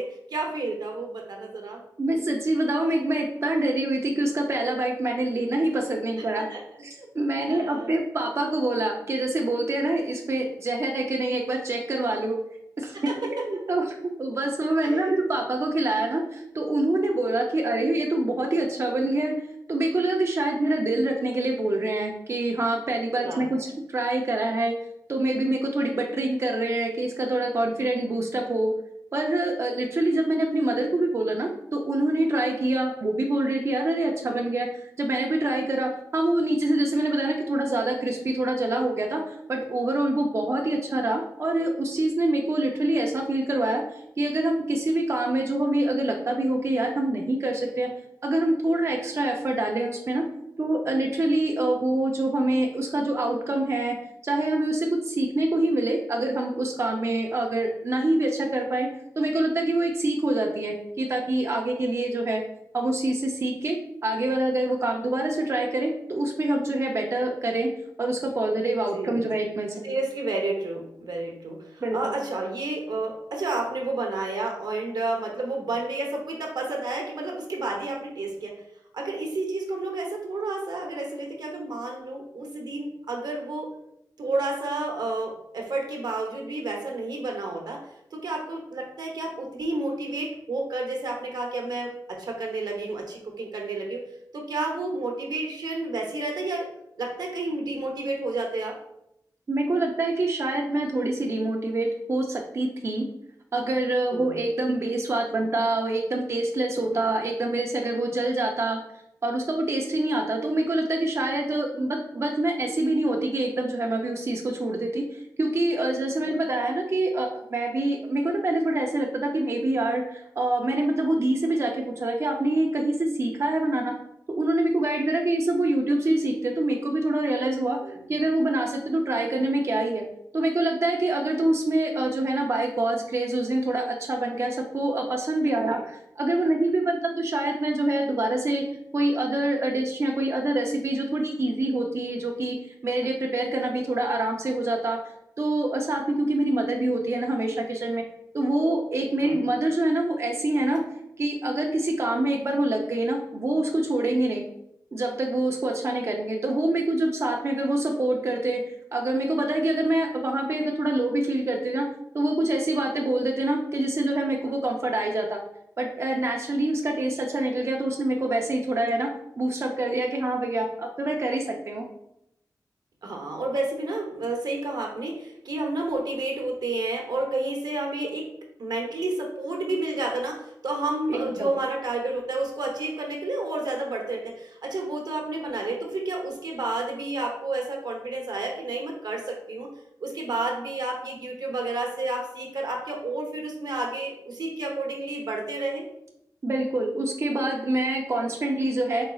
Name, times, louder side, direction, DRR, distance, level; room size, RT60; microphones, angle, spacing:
voice 1, 0.0-1.8 6.3-6.6 7.5-7.9 12.9-13.2 14.8-15.1 17.6-17.7 23.2-23.4 68.9-69.3 69.8-78.6 78.9-83.7 84.2-87.8 88.1-94.0 94.3-96.7 97.0-98.8 104.1-104.4 106.9-107.0 127.8-128.0 135.7-135.8 149.2-149.4 173.0-178.3 178.6-189.7 190.0-195.9, right 2 dB, 75° right, 2 dB, 0.8 m, -30 dB
voice 2, 2.0-6.4 6.8-12.4 12.8-19.3 19.7-24.7 25.1-28.7 29.1-47.9 48.2-50.2 50.6-53.9 54.2-58.9 59.2-62.4 62.7-63.8 64.0-67.7 68.0-69.7 71.8-72.1 99.5-103.0 103.5-108.8 109.2-123.9 124.3-127.8 128.1-130.0 130.3-138.7 138.9-142.6 142.8-145.0 145.4-148.0 148.3-150.8 151.2-154.4 154.9-161.9 162.1-165.4 165.8-169.1 169.4-171.8 181.1-181.5 196.4-199.1, right 2 dB, 40° right, 1 dB, 0.5 m, -26 dB
4.2 x 3.9 x 2.3 m, 0.79 s
wide cardioid pair, 105°, 7 cm